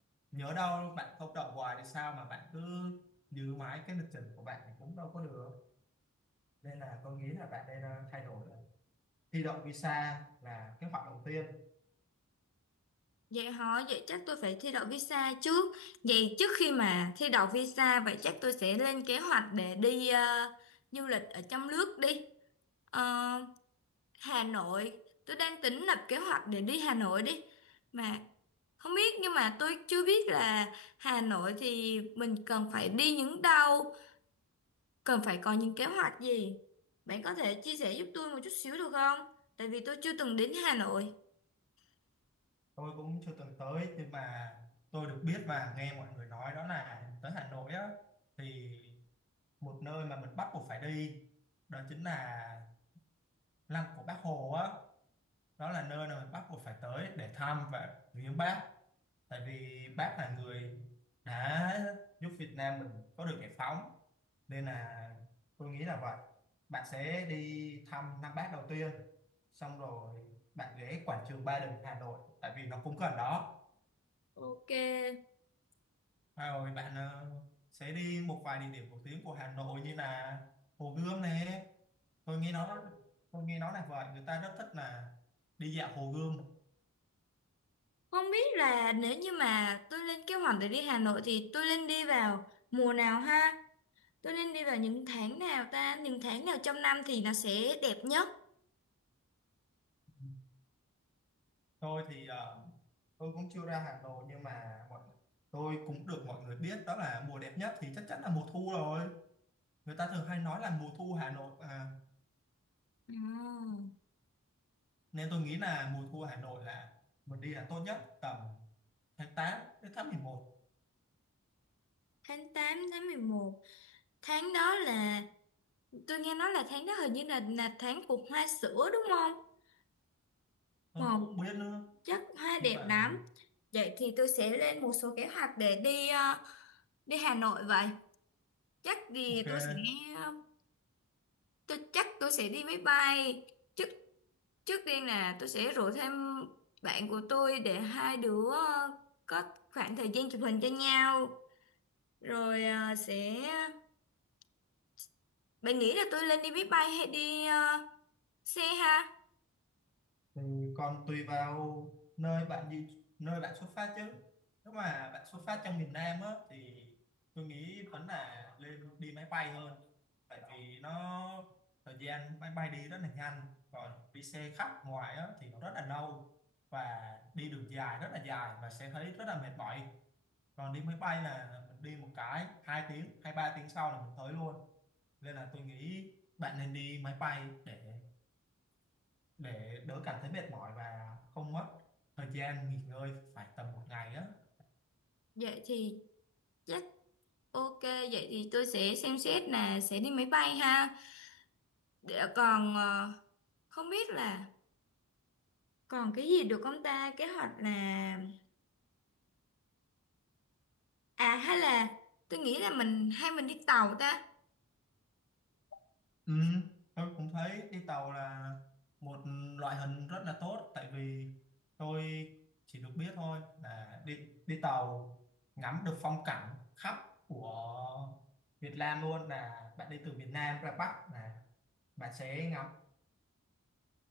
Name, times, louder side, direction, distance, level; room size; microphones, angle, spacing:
voice 1, 0.3-3.0 3.3-5.6 6.6-8.6 9.3-11.6 42.8-48.0 48.4-49.0 49.6-51.2 51.7-52.7 53.7-54.8 55.6-58.7 59.3-60.9 61.2-63.9 64.5-65.3 65.6-66.2 66.7-69.0 69.5-73.5 76.4-77.4 77.8-80.5 80.8-81.7 82.3-83.0 83.3-85.1 85.6-86.5 100.1-100.4 101.8-102.7 103.2-105.0 105.5-109.2 109.9-112.0 115.1-116.9 117.3-118.7 119.2-120.4 130.9-132.0 132.6-133.1 139.3-139.8 160.3-162.9 163.2-164.2 164.6-166.9 167.3-169.8 170.3-171.5 171.9-176.2 176.7-179.9 180.6-184.6 185.2-186.1 186.4-188.0 189.4-191.7 192.2-194.4 216.3-216.7 217.0-218.6 219.0-221.4 221.8-222.3 222.7-225.1 225.6-228.2 228.6-231.4 232.0-232.7, left 1 dB, ahead, 1.6 m, -42 dB
voice 2, 13.3-20.5 20.9-22.3 22.9-23.5 24.2-25.0 25.3-27.4 27.9-28.3 28.8-34.1 35.1-36.6 37.1-39.3 39.6-41.1 74.4-75.2 88.1-92.5 92.7-93.6 94.2-98.3 113.1-113.9 122.2-123.8 124.2-125.3 125.9-129.4 131.0-131.3 132.1-133.2 133.7-136.7 137.1-138.0 138.8-140.4 141.7-143.4 143.8-143.9 144.7-146.5 146.8-149.0 149.3-151.3 152.2-153.8 155.6-157.9 158.5-159.1 195.4-196.0 196.7-196.9 197.5-201.3 202.0-203.2 203.7-204.5 205.9-208.4 211.2-212.0 212.3-214.2, left 7 dB, 60° left, 0.5 m, -33 dB
7.1 x 7.0 x 7.0 m
head